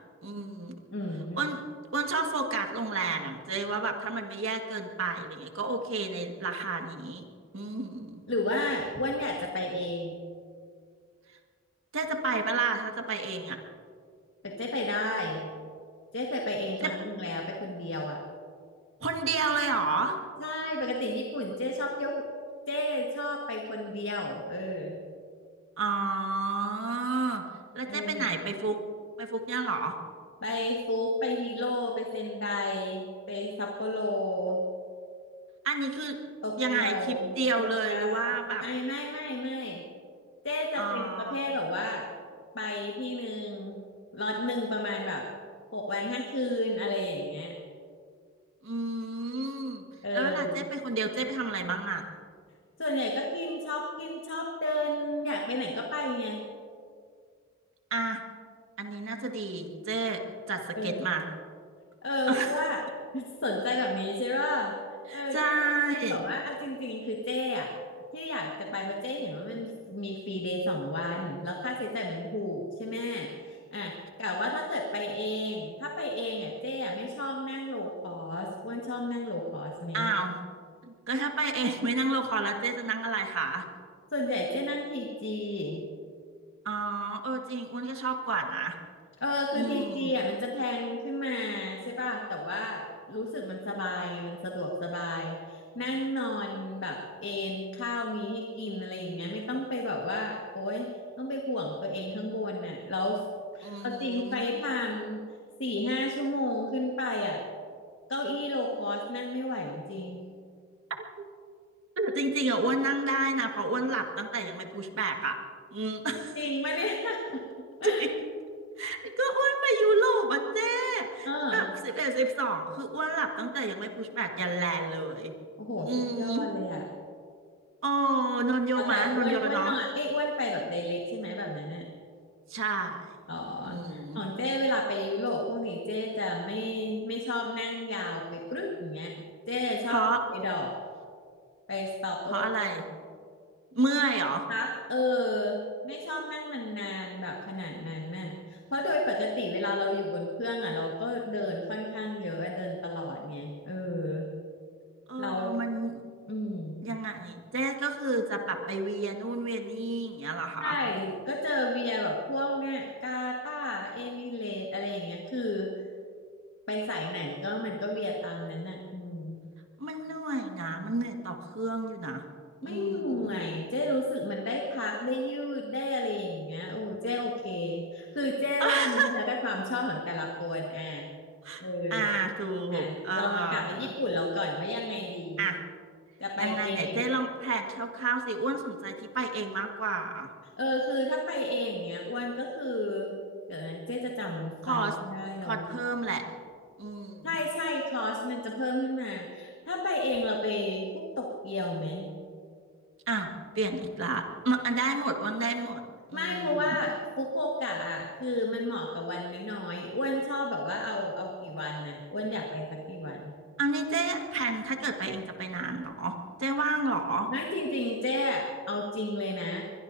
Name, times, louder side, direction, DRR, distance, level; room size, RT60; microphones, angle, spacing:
voice 1, 0.2-0.7 1.4-1.6 1.9-7.2 7.5-8.2 11.9-13.6 16.8-16.9 19.0-20.2 25.8-27.4 27.7-28.8 29.2-30.0 35.6-36.2 36.6-38.7 40.8-41.4 48.6-49.8 50.1-52.0 57.9-58.2 58.8-60.2 60.5-61.2 62.3-62.5 65.1-66.2 79.9-80.4 80.8-83.7 86.7-88.8 89.5-90.1 103.6-104.5 111.2-111.3 112.0-115.4 115.7-116.4 117.8-118.1 118.8-125.3 125.9-126.5 127.8-129.7 132.5-133.1 133.6-134.2 139.9-140.2 142.3-142.8 143.7-144.4 155.1-156.0 156.8-160.8 169.8-172.2 172.6-173.3 178.6-179.1 181.4-181.6 181.9-183.9 185.4-185.6 186.4-190.3 194.6-194.9 195.4-196.2 196.8-197.4 203.1-203.3 203.6-205.8 206.1-206.8 213.6-216.1 216.4-217.3, right 3 dB, 70° right, 3 dB, 1.8 m, -30 dB
voice 2, 0.9-1.4 8.3-10.2 14.4-15.5 16.1-18.2 20.4-22.3 22.7-25.0 27.9-28.3 30.4-34.6 36.4-37.3 37.9-39.8 40.4-42.1 42.5-43.8 44.1-45.3 45.7-47.5 50.0-50.6 52.8-56.4 60.8-61.0 62.0-62.8 63.1-64.8 65.1-65.6 65.9-67.7 68.1-80.1 84.1-85.9 89.2-100.9 101.2-103.2 103.5-105.2 105.6-107.4 108.1-110.2 116.4-117.4 117.8-118.0 121.3-121.6 125.6-126.8 128.8-131.9 133.3-139.1 139.5-140.7 141.7-142.5 144.5-154.3 155.2-155.5 156.3-156.9 160.6-165.7 166.7-169.5 172.6-181.1 181.6-182.1 182.7-185.5 186.2-187.0 190.6-193.2 193.5-195.7 197.2-202.1 206.1-213.3 217.3-219.6, left 1 dB, 60° left, 0 dB, 1.7 m, -32 dB
24.5 x 21.5 x 2.7 m, 2.1 s
head